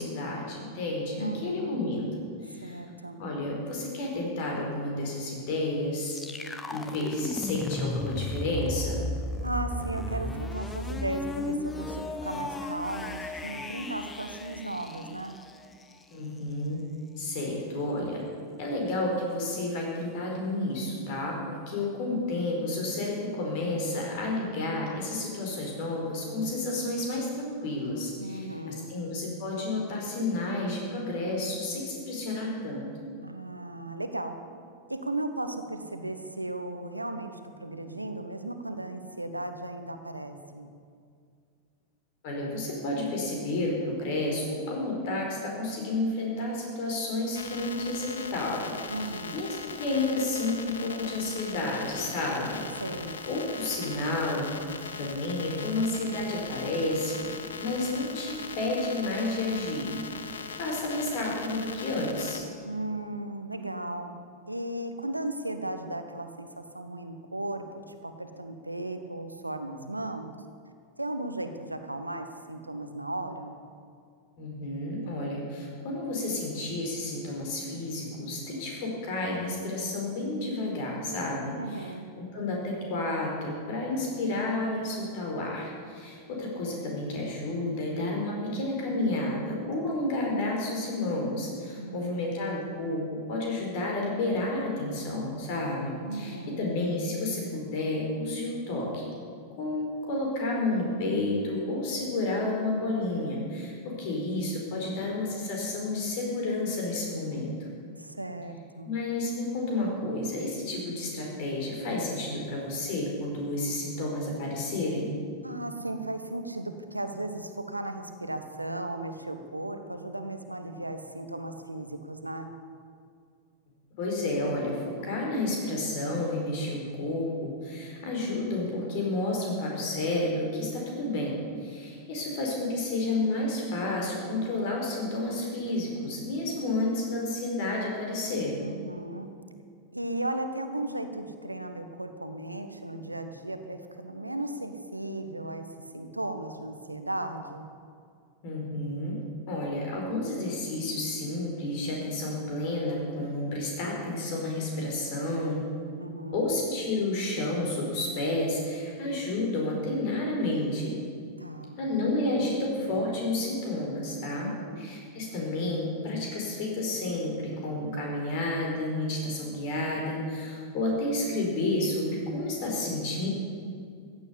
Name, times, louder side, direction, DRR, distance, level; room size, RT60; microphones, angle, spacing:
voice 1, 0.0-2.0 2.4-2.8 3.1-9.0 16.1-16.8 17.2-18.2 18.6-32.9 42.2-52.6 53.3-54.7 55.0-57.3 57.6-59.9 60.6-62.4 74.4-81.9 82.2-99.1 99.6-107.7 108.8-115.1 124.0-131.3 131.6-138.6 148.4-149.2 149.5-155.6 156.3-161.0 161.8-173.3, left 2 dB, 50° left, -1 dB, 4.7 m, -31 dB
voice 2, 1.2-1.9 2.6-3.2 9.4-15.4 28.2-28.9 33.2-34.4 34.9-40.7 48.9-49.4 52.8-53.2 62.6-64.1 64.5-70.3 71.0-73.6 81.6-82.1 91.7-92.3 96.1-96.8 108.0-109.0 115.4-122.5 138.6-139.3 139.9-145.7 145.9-147.7 156.0-156.5 161.4-161.8 164.4-164.9, right 1 dB, 85° right, 8 dB, 1.1 m, -36 dB
sound 1, 6.1-15.9, left 2 dB, 15° left, 1.0 m, -35 dB
sound 2, 47.3-62.4, left 6 dB, 65° left, 1.0 m, -40 dB
15.0 x 9.6 x 8.2 m, 2.2 s
figure-of-eight pair, 90°, 0 cm